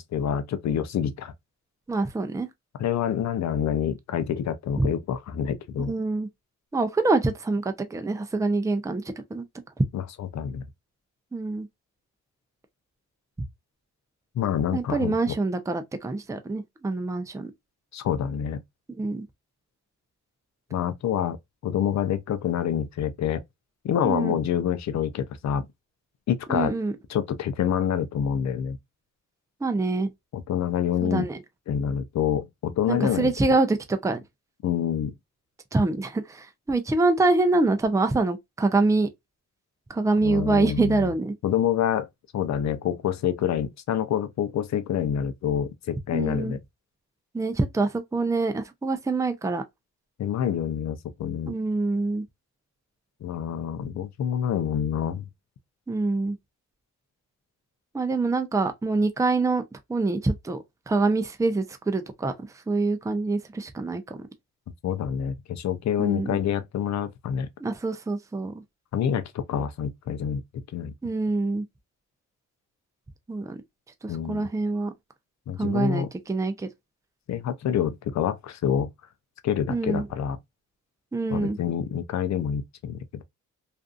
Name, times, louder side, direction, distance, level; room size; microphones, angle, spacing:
voice 1, 0.0-1.3 2.8-5.9 9.9-10.6 14.3-15.3 17.9-18.6 20.7-21.4 21.6-23.4 23.8-25.7 26.3-26.7 27.1-28.8 30.3-31.3 31.7-33.3 34.6-35.1 40.2-41.1 41.4-42.1 42.3-46.6 50.2-51.5 53.2-55.2 64.8-67.5 68.9-70.4 70.7-70.9 74.1-74.5 75.5-76.1 77.3-78.9 79.4-80.4 81.3-83.2, left 9 dB, 60° left, 0.5 m, -27 dB
voice 2, 1.9-2.5 4.8-4.9 5.9-6.3 6.7-9.4 11.3-11.7 14.7-17.5 19.0-19.2 24.0-24.4 26.5-26.9 29.6-30.1 31.0-31.4 32.9-34.2 35.7-39.1 39.9-41.3 46.1-46.6 47.3-49.6 51.5-52.2 55.9-56.4 57.9-59.6 59.9-60.6 60.9-62.3 62.7-64.2 66.0-66.4 67.6-68.6 71.0-71.6 73.3-73.6 74.0-74.9 75.6-76.7 79.7-80.0 81.1-81.6, right 3 dB, 10° right, 0.5 m, -25 dB
2.6 x 2.3 x 2.3 m
cardioid pair, 65°, 31 cm